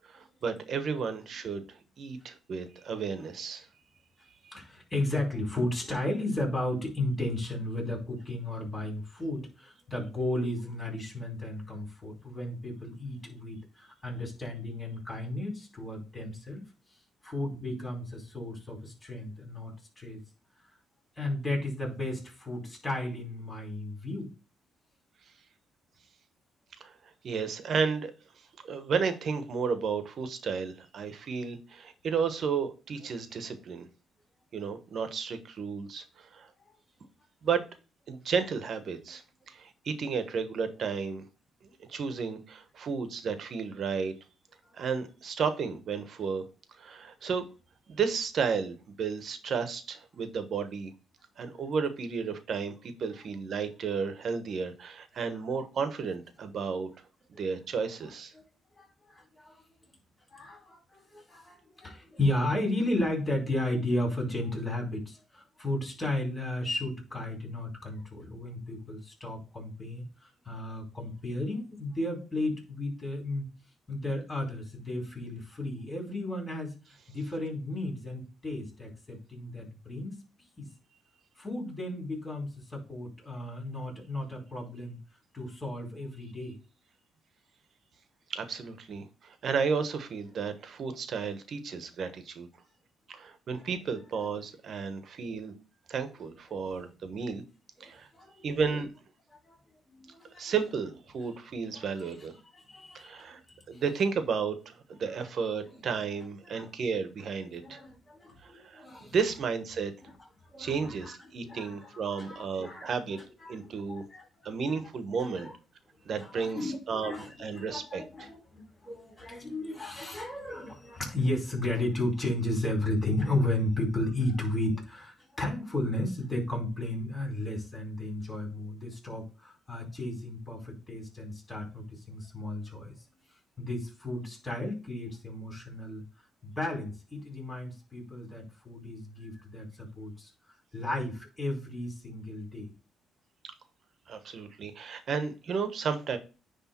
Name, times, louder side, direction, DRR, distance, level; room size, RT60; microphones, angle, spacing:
voice 1, 0.0-3.7 4.4-4.5 26.8-26.9 27.2-28.1 28.6-33.9 34.5-36.5 37.4-37.7 38.1-41.3 41.6-44.1 44.7-46.5 46.8-47.4 47.9-50.9 51.4-56.9 57.4-58.3 88.3-92.5 93.1-95.5 95.9-97.4 97.8-98.1 98.4-98.9 100.4-102.3 102.9-103.4 103.7-107.8 108.4-109.9 110.6-113.2 113.5-114.0 114.4-115.5 116.0-117.1 117.4-118.3 144.1-146.2, right 5 dB, 60° right, 10 dB, 1.2 m, -33 dB
voice 2, 4.5-16.6 17.2-20.2 21.2-24.3 57.3-57.4 58.3-58.4 58.8-59.6 60.3-73.5 73.9-76.7 77.1-80.2 80.6-80.7 81.4-85.0 85.3-86.5 96.8-96.9 97.8-98.5 99.5-99.6 99.9-100.5 101.7-102.1 102.5-103.8 106.4-106.7 107.5-109.2 110.0-110.1 110.5-114.8 115.2-115.6 116.1-132.9 133.6-136.0 136.4-140.3 140.7-142.7, left 1 dB, 30° left, 1 dB, 4.7 m, -34 dB
9.9 x 3.3 x 4.5 m, 0.33 s
cardioid pair, 90°, 0 cm